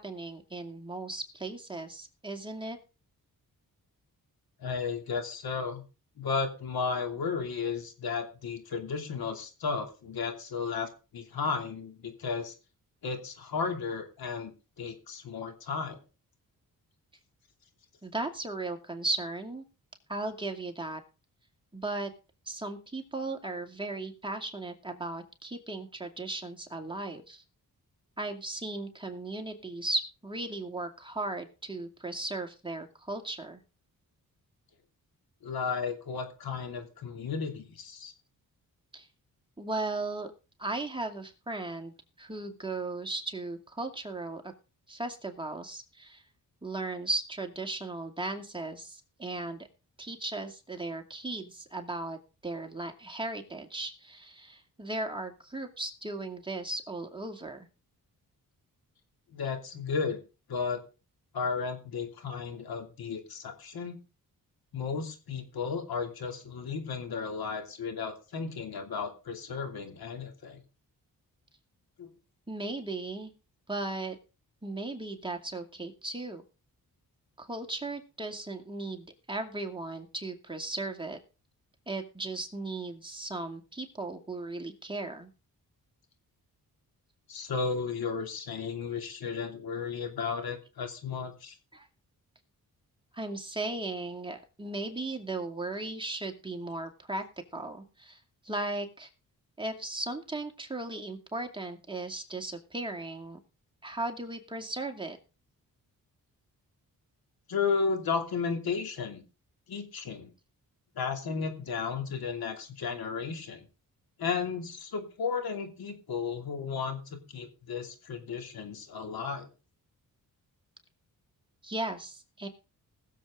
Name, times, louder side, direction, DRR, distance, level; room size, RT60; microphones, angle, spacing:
voice 1, 0.0-2.8 18.0-19.6 20.1-21.0 21.7-22.1 22.5-27.4 28.2-33.6 38.9-39.1 39.6-40.3 40.6-41.9 42.2-44.4 44.9-46.2 46.6-49.7 50.0-57.7 72.5-73.3 73.7-74.2 74.6-76.4 77.4-81.2 81.9-85.3 91.7-91.9 93.1-97.2 97.5-99.1 99.6-103.4 103.8-105.2 121.6-122.5, right 2 dB, 15° right, 4 dB, 2.4 m, -36 dB
voice 2, 4.6-5.8 6.2-12.5 13.0-16.0 35.4-38.1 59.3-60.2 60.5-60.8 61.3-64.0 64.7-70.6 72.0-72.1 87.3-91.6 107.5-109.2 109.7-110.3 110.9-113.6 114.2-119.5, left 5 dB, 85° left, 5 dB, 2.9 m, -34 dB
20.0 x 7.7 x 3.8 m, 0.32 s
cardioid pair, 90°, 36 cm